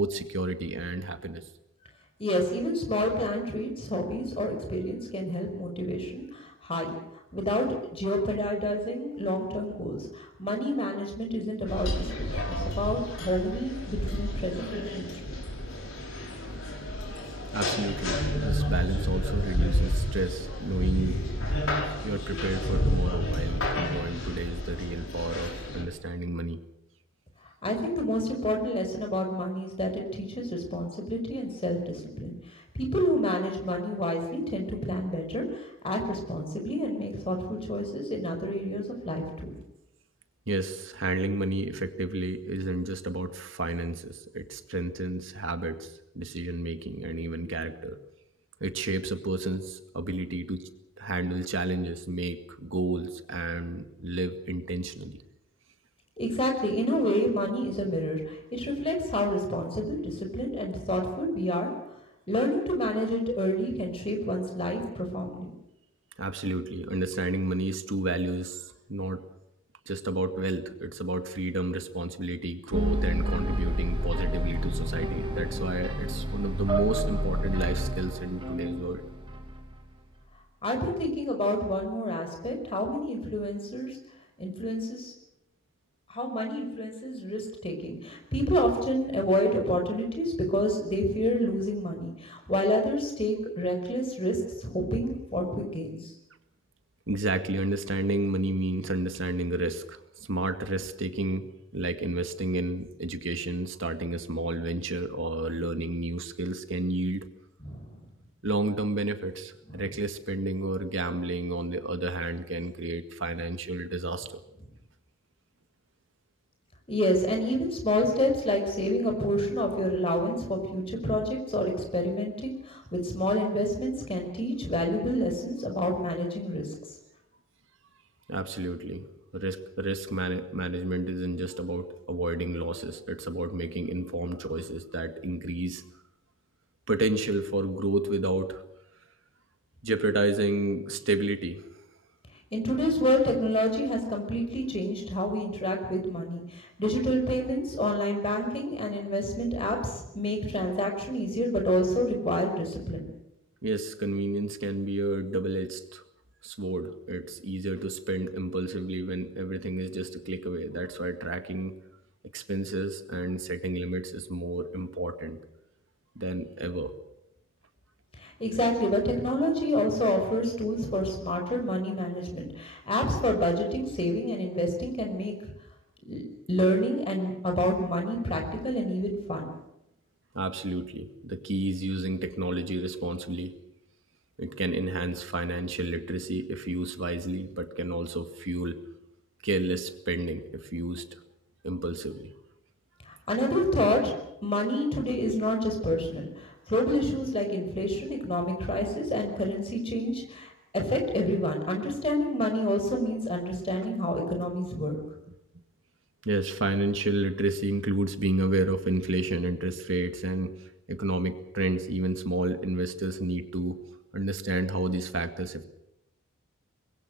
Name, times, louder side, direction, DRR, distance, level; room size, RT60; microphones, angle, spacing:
voice 1, 0.0-1.4 17.5-21.2 22.0-26.6 40.5-48.0 48.6-50.7 51.0-55.2 66.2-69.2 69.9-79.0 97.1-100.0 100.3-107.3 108.4-114.4 128.3-129.1 129.3-135.8 136.9-138.6 139.8-141.6 153.6-156.0 156.4-161.7 162.3-165.4 166.2-166.9 180.3-183.6 184.4-188.8 189.4-191.2 191.6-192.3 206.2-210.6 210.9-213.8 214.1-215.6, right 2 dB, 65° right, 9 dB, 2.0 m, -31 dB
voice 2, 2.2-6.9 7.3-15.3 27.6-39.5 56.2-61.7 62.3-65.5 80.6-84.0 84.4-85.1 86.1-96.1 107.6-108.0 109.7-109.9 116.9-126.7 142.5-153.0 168.1-175.3 176.1-176.2 176.5-179.5 193.1-194.1 194.4-205.0, equal, 25° left, 5 dB, 5.4 m, -29 dB
sound 1, 11.7-25.8, equal, 75° left, 5.9 m, -30 dB
sound 2, 72.7-80.0, equal, 25° right, 2.6 m, -30 dB
25.0 x 21.5 x 6.5 m, 0.85 s
head